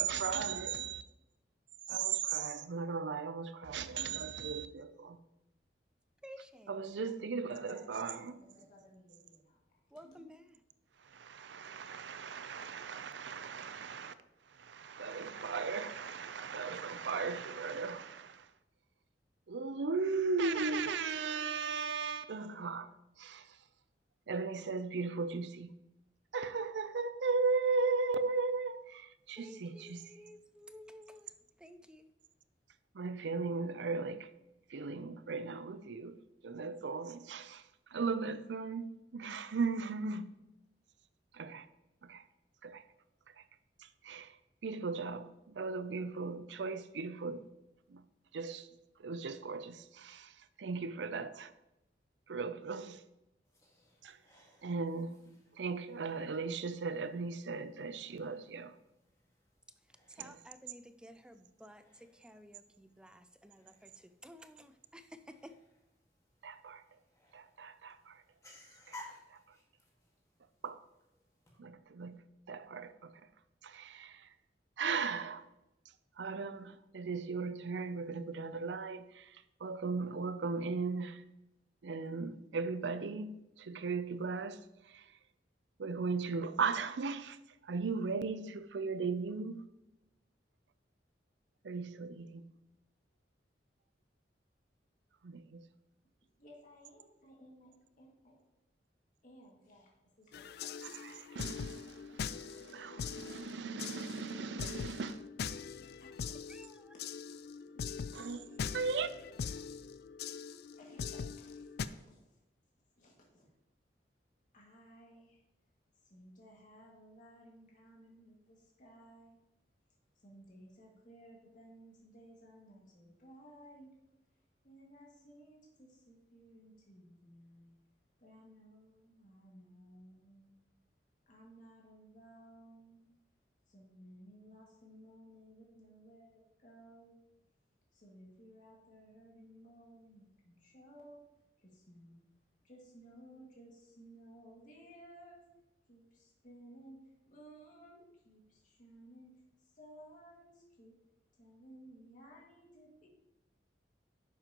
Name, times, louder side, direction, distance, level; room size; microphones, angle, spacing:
voice 1, 0.0-1.0 1.9-5.2 6.7-8.3 11.1-14.1 14.5-18.5 19.5-22.9 23.2-23.5 24.3-25.7 26.3-30.0 32.9-34.3 34.7-37.6 37.9-40.3 41.3-41.7 42.0-42.2 42.6-42.8 43.8-44.3 44.6-47.5 47.9-48.0 48.3-48.7 49.0-50.3 50.6-51.5 52.3-53.0 54.0-54.2 54.6-55.2 55.6-58.7 60.2-60.3 66.4-66.8 67.3-68.2 68.9-69.0 69.3-69.4 70.6-70.8 71.6-72.2 72.5-73.1 73.6-74.3 74.8-75.5 76.2-79.4 79.6-81.2 81.8-84.6 84.9-85.0 85.8-87.4 87.6-89.6 91.6-92.4 95.2-95.6 101.4-101.8 102.3-105.2 108.1-108.5 108.7-109.1, right 4 dB, 85° right, 0.5 m, -37 dB
voice 2, 6.2-7.2 9.9-10.6 29.4-32.1 59.9-65.5 106.5-107.0, equal, 5° right, 0.4 m, -55 dB
voice 3, 7.5-9.8 10.2-10.3 96.4-98.4 99.2-99.9 100.2-101.0 103.5-103.6 106.0-106.5 107.7-108.8 110.7-112.4 113.0-113.5 114.5-115.4 116.0-119.4 120.2-123.9 124.6-127.8 128.2-130.6 131.3-133.1 133.7-137.2 137.9-141.2 141.6-142.3 142.6-145.4 145.9-149.3 149.6-150.9 151.4-153.1, right 1 dB, 50° left, 2.0 m, -58 dB
sound 1, 53.4-71.6, left 2 dB, 20° left, 1.7 m, -60 dB
sound 2, 100.3-111.9, left 6 dB, 65° left, 0.4 m, -42 dB
10.0 x 7.3 x 2.9 m
head